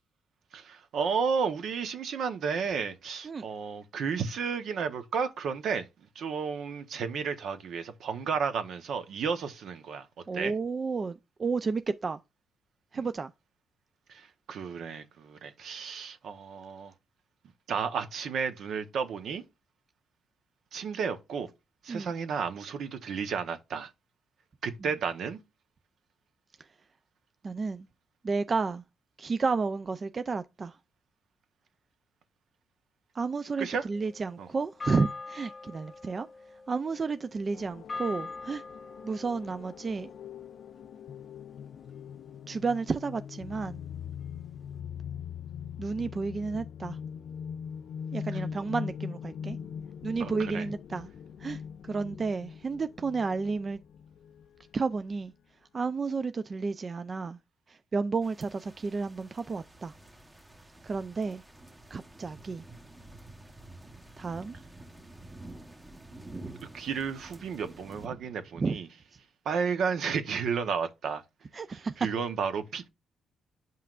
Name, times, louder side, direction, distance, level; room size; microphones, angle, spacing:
voice 1, 0.5-5.9 6.1-10.1 10.3-10.5 12.9-13.0 14.1-16.9 17.7-19.4 20.7-21.5 21.8-23.9 24.6-25.4 33.6-33.9 34.4-34.5 48.3-48.4 50.2-50.6 66.7-68.9 69.4-71.2 71.7-72.9, right 6 dB, 65° right, 0.9 m, -32 dB
voice 2, 10.3-12.2 12.9-13.3 21.9-22.1 27.4-27.9 28.2-28.8 29.2-30.8 33.1-36.3 36.7-38.6 39.0-40.1 42.5-43.8 45.8-47.0 48.1-49.6 50.0-51.1 51.4-53.8 54.7-55.3 55.7-57.4 57.7-59.9 60.8-61.4 61.9-62.6 64.2-64.5 68.6-68.8 71.5-72.1, right 4 dB, 35° right, 0.4 m, -31 dB
sound 1, 33.9-42.4, left 3 dB, 30° left, 0.7 m, -44 dB
sound 2, 37.5-54.7, left 7 dB, 70° left, 0.4 m, -41 dB
sound 3, 58.2-68.1, right 2 dB, 15° right, 1.0 m, -49 dB
9.2 x 5.6 x 2.4 m
cardioid pair, 90°, 0 cm